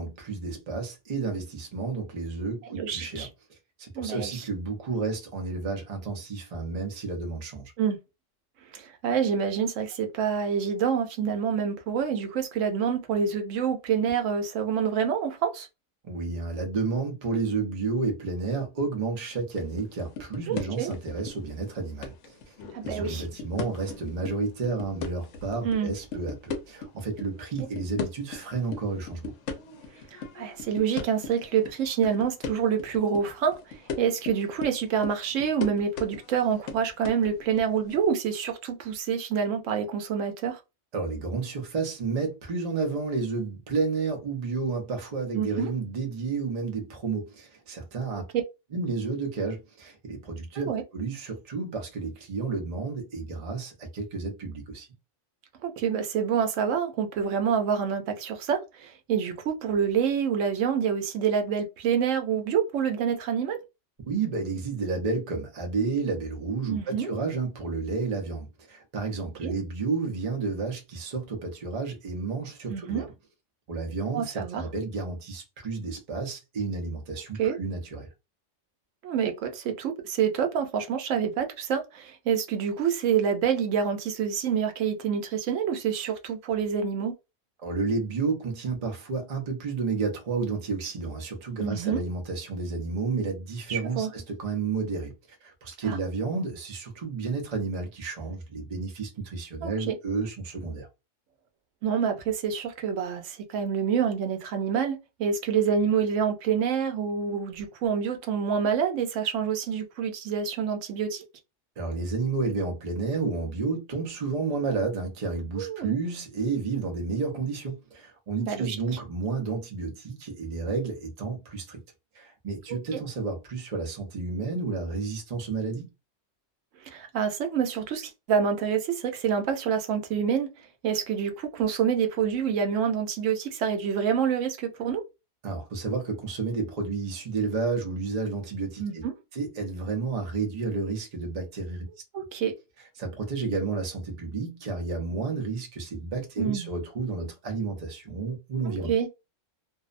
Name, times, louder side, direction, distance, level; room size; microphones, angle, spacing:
voice 1, 0.0-3.3 3.8-7.6 16.0-22.5 22.8-29.3 40.9-48.2 48.7-54.9 64.0-73.1 73.7-78.1 87.6-95.1 95.4-100.9 111.8-121.8 122.1-125.9 135.4-139.0 139.3-141.8 143.0-148.9, right 4 dB, 40° right, 0.6 m, -31 dB
voice 2, 2.7-3.3 3.9-4.4 7.8-8.0 8.7-15.7 20.5-20.9 22.7-23.2 25.6-25.9 30.1-40.6 45.3-45.7 50.6-50.8 55.6-63.6 66.7-67.1 69.4-69.5 72.7-73.1 74.1-74.6 77.4-77.6 79.0-87.1 91.6-92.0 93.7-94.1 95.8-96.0 99.6-100.0 101.8-111.2 115.5-116.0 118.4-118.8 122.9-123.0 126.8-135.0 138.8-139.1 142.1-142.5 146.4-146.7 148.7-149.1, right 7 dB, 85° right, 1.0 m, -27 dB
sound 1, 19.6-19.9 20.2-21.6 22.0-27.3 27.6-38.0, left 5 dB, 75° left, 0.9 m, -38 dB
2.5 x 2.0 x 2.4 m
omnidirectional pair, 1.3 m